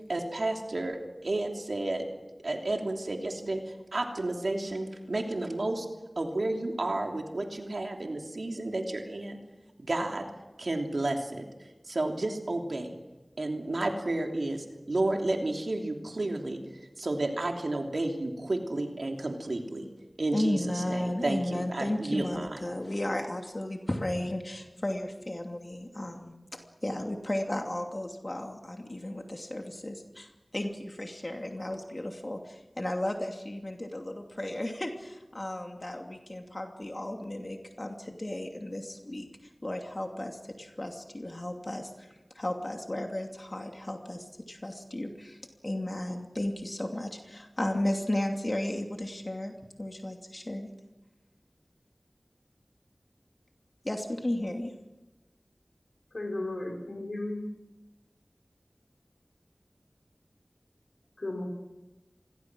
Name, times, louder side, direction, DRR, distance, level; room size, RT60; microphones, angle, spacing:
voice 1, 0.1-2.1 2.4-5.9 6.2-9.4 9.8-10.2 10.6-11.4 11.9-13.0 13.4-16.6 17.0-19.8 20.2-22.6, right 2 dB, 80° right, 2 dB, 3.1 m, -31 dB
voice 2, 20.3-39.3 39.6-42.1 42.3-49.5 49.8-50.7 53.8-54.7, left 1 dB, 40° left, 3 dB, 2.7 m, -34 dB
voice 3, 56.1-57.5 61.2-61.5, left 2 dB, 75° left, 3 dB, 5.4 m, -34 dB
27.0 x 22.0 x 6.3 m, 1.1 s
wide cardioid pair, 50°, 0 cm